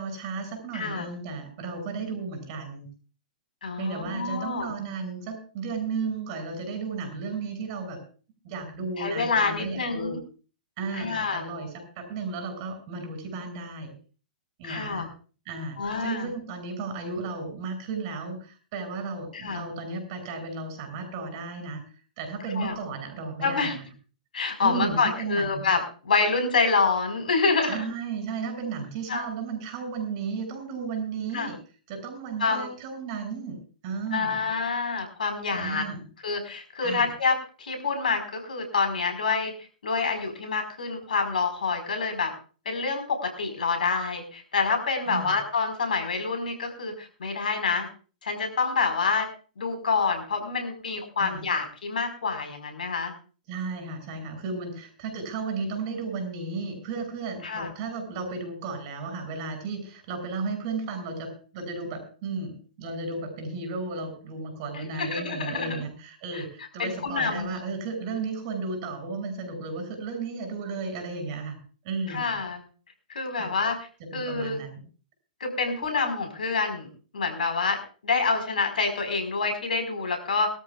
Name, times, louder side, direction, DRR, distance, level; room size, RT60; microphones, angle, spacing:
voice 1, 0.0-2.9 3.8-8.0 8.4-10.2 10.8-13.9 14.6-15.1 15.4-21.8 22.2-23.8 24.6-25.7 27.6-31.6 31.9-33.6 33.8-34.4 35.5-36.0 36.8-37.1 45.1-45.4 51.2-51.5 53.5-71.6 71.8-72.4 73.4-73.5 74.0-74.8, right 4 dB, 45° right, 5 dB, 6.6 m, -34 dB
voice 2, 0.7-1.1 3.6-4.7 9.0-10.2 10.9-11.5 14.6-15.1 15.8-16.3 19.3-19.7 22.6-22.7 23.4-23.7 24.3-27.9 29.1-29.3 31.3-31.5 32.4-32.7 34.1-35.8 36.2-39.5 39.8-42.3 42.6-47.9 48.2-49.3 49.6-53.1 57.4-57.7 64.7-65.8 66.3-66.4 66.8-67.5 72.1-72.6 73.1-73.8 74.1-74.6 75.4-76.9 77.1-77.8 78.0-80.5, left 4 dB, 75° left, 6 dB, 4.7 m, -27 dB
22.5 x 13.0 x 2.4 m, 0.38 s
hypercardioid pair, 120°, 5 cm